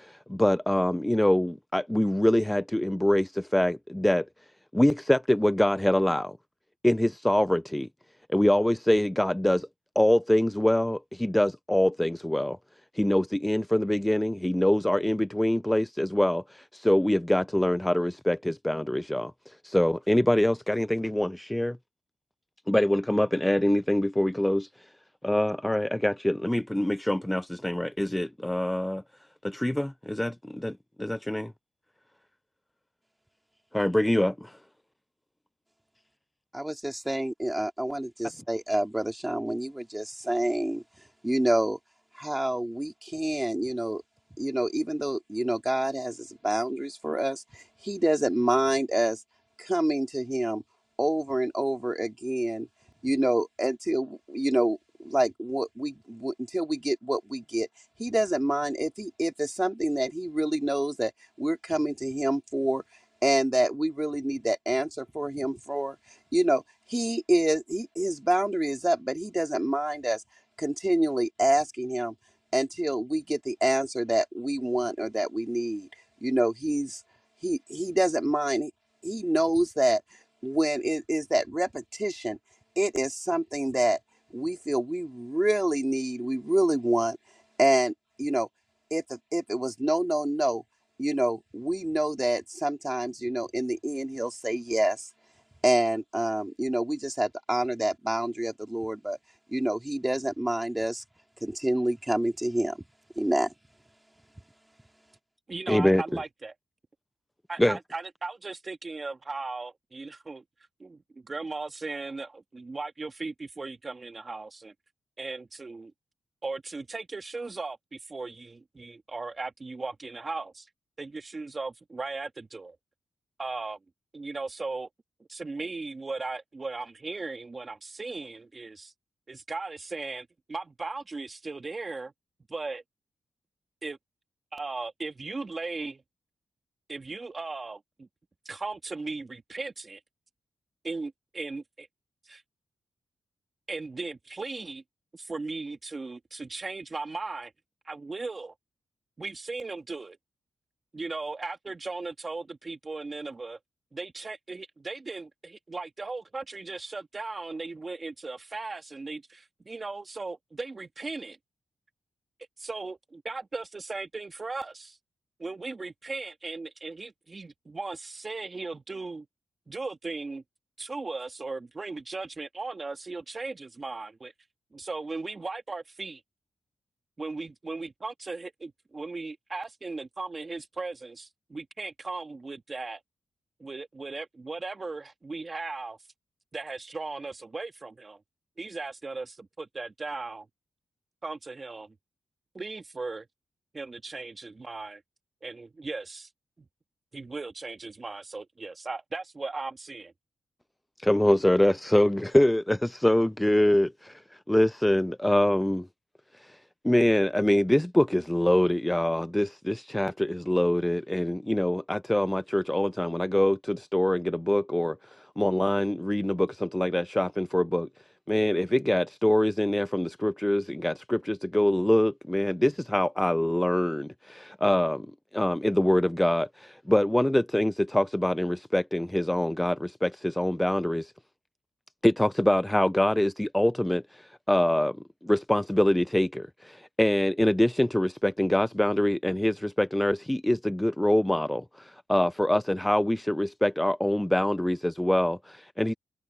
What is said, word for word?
But um, you know, I, we really had to embrace the fact that we accepted what God had allowed in His sovereignty, and we always say that God does all things well. He does all things well. He knows the end from the beginning. He knows our in between place as well. So we have got to learn how to respect His boundaries, y'all. So anybody else got anything they want to share? Anybody want to come up and add anything before we close? Uh, all right, I got you. Let me pr- make sure I'm pronouncing this name right. Is it uh, Latriva? Is that that is that your name? All right, bringing you up. I was just saying, uh, I wanted to say, uh, Brother Sean, when you were just saying, you know, how we can, you know, you know, even though, you know, God has his boundaries for us, he doesn't mind us coming to him over and over again, you know, until, you know, like what we w- until we get what we get. He doesn't mind if he if it's something that he really knows that we're coming to him for, and that we really need that answer for him for. You know, he is he, his boundary is up, but he doesn't mind us continually asking him until we get the answer that we want or that we need. You know, he's he he doesn't mind. He knows that when it is that repetition, it is something that we feel we really need, we really want. And you know, if if it was no no no, you know, we know that sometimes, you know, in the end he'll say yes. And um, you know, we just have to honor that boundary of the Lord. But you know, he doesn't mind us continually coming to him. Amen. You know, I, Amen. I like that. I, I, I, I was just thinking of how, you know, grandma saying, wipe your feet before you come in the house, and, and to, or to take your shoes off before you, you, or after you walk in the house, take your shoes off right at the door. Um, you know, so to me, what I, what I'm hearing, what I'm seeing is, is God is saying, my boundary is still there, but if, uh, if you lay, if you, uh, come to me repentant and and and then plead for me to to change my mind, I will. We've seen them do it. You know, after Jonah told the people in Nineveh, they cha- they didn't, like, the whole country just shut down. They went into a fast, and they, you know, so they repented. So God does the same thing for us. When we repent, and and he he once said he'll do do a thing to us or bring the judgment on us, he'll change his mind. When- So when we wipe our feet, when we when we come to hi- when we ask him to come in his presence, we can't come with that with with ev- whatever we have that has drawn us away from him. He's asking us to put that down, come to him, plead for him to change his mind. And yes, he will change his mind. So yes, I, that's what I'm seeing. Come on, sir. That's so good. That's so good. Listen, um, man, I mean, this book is loaded, y'all. This this chapter is loaded. And, you know, I tell my church all the time when I go to the store and get a book, or I'm online reading a book or something like that, shopping for a book, man, if it got stories in there from the scriptures and got scriptures to go look, man, this is how I learned um, um, in the Word of God. But one of the things that talks about in respecting his own, God respects his own boundaries. It talks about how God is the ultimate um responsibility taker. And in addition to respecting God's boundary and his respecting ours, he is the good role model uh, for us and how we should respect our own boundaries as well. And he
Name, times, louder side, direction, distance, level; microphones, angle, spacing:
voice 1, 0.0-4.3 4.7-6.4 6.8-7.9 8.3-9.7 10.0-12.6 12.9-21.8 22.7-24.7 25.2-29.0 29.4-31.5 33.7-34.6 105.7-106.0 107.6-107.8 201.0-205.9 206.4-206.6 206.8-217.9 218.3-225.1 225.3-231.1 232.0-235.0 235.2-245.9, left 1 dB, 10° left, 0.6 m, -24 dB
voice 2, 36.5-40.8 41.2-41.8 42.2-44.0 44.4-49.2 49.6-50.6 51.0-52.7 53.0-57.7 58.0-61.1 61.4-62.8 63.2-65.9 66.3-66.6 66.9-70.2 70.6-72.1 72.5-75.9 76.2-77.0 77.4-78.7 79.0-80.0 80.4-82.4 82.8-84.0 84.3-87.2 87.6-88.5 88.9-90.6 91.0-95.1 95.6-99.2 99.5-101.0 101.4-102.8 103.2-103.5, right 1 dB, 10° right, 3.2 m, -27 dB
voice 3, 105.5-106.5 107.5-110.4 110.8-114.7 115.2-115.9 116.4-120.7 121.0-122.8 123.4-123.8 124.1-124.9 125.3-128.9 129.3-132.1 132.5-132.8 133.8-134.0 134.5-136.0 136.9-138.1 138.5-140.0 140.8-141.9 142.2-142.4 143.7-144.8 145.1-147.5 147.9-148.5 149.2-150.2 150.9-153.6 153.9-161.4 162.6-165.0 165.4-169.3 169.7-170.4 170.8-174.3 174.7-176.2 177.2-183.0 183.6-186.0 186.5-188.2 188.6-190.5 191.2-191.9 192.5-193.3 193.7-195.0 195.4-196.3 197.1-200.1, right 3 dB, 40° right, 2.0 m, -37 dB
cardioid pair, 55°, 0 cm